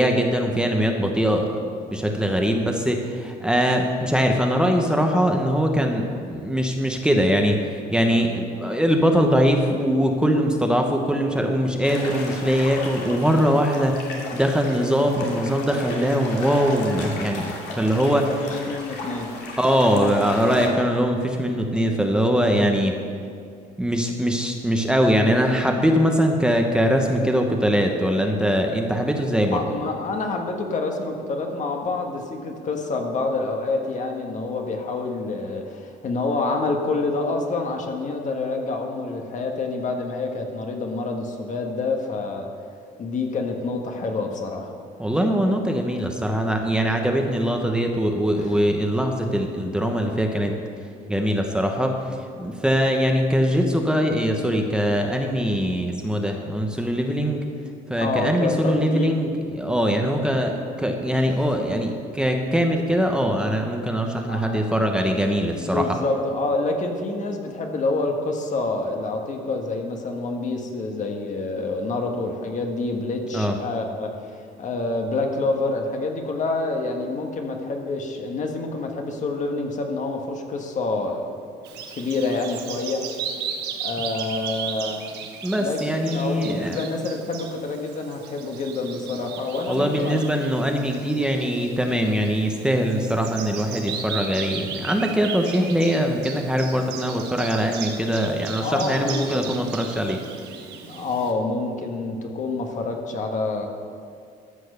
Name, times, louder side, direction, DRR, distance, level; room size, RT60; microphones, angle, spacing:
voice 1, 0.0-14.0 14.3-18.7 19.6-23.0 23.8-29.6 45.0-50.6 51.1-57.4 57.9-65.9 73.3-73.6 85.4-86.8 89.7-100.2, equal, 5° right, 2 dB, 1.0 m, -22 dB
sound 1, 11.8-20.7, left 2 dB, 80° left, 2.4 m, -35 dB
voice 2, 18.4-19.3 29.5-42.5 43.0-44.7 48.3-48.5 58.0-59.2 64.3-64.7 65.5-81.2 81.9-83.0 83.8-85.0 85.6-85.8 86.1-90.2 98.6-99.6 100.7-103.7, left 3 dB, 45° left, 3 dB, 1.6 m, -27 dB
Bird vocalization bird call bird song, 81.6-101.3, right 7 dB, 85° right, 1.2 m, -36 dB
13.0 x 6.3 x 6.7 m, 2.3 s
cardioid pair, 110°, 17 cm